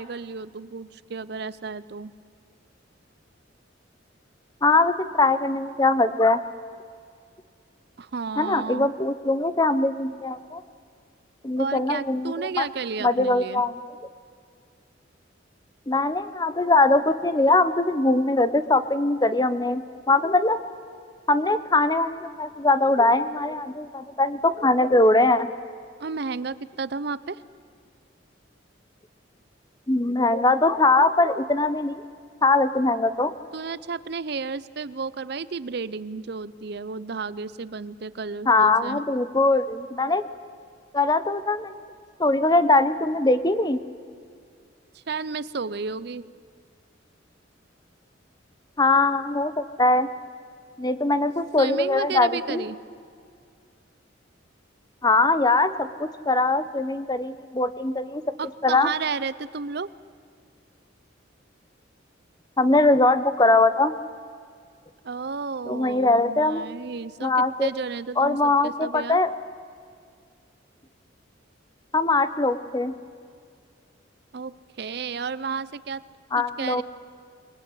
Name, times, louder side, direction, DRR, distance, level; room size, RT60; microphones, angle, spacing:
voice 1, 0.0-2.1 8.0-8.9 11.6-13.6 26.0-27.4 33.5-39.0 44.9-46.3 51.6-52.8 58.4-59.9 65.0-69.2 74.3-76.0 76.4-76.8, right 4 dB, 55° right, 17 dB, 0.6 m, -32 dB
voice 2, 4.6-6.4 8.4-10.6 11.4-12.6 13.0-13.8 15.9-20.6 21.3-25.5 29.9-32.0 32.4-33.3 38.5-40.2 40.9-41.7 42.2-43.8 48.8-50.1 50.8-52.6 55.0-58.2 58.6-58.9 62.6-63.9 65.7-66.7 67.2-67.7 68.2-69.3 71.9-72.9 76.3-76.8, left 2 dB, 20° left, 12 dB, 0.9 m, -21 dB
25.0 x 21.0 x 9.8 m, 2.2 s
head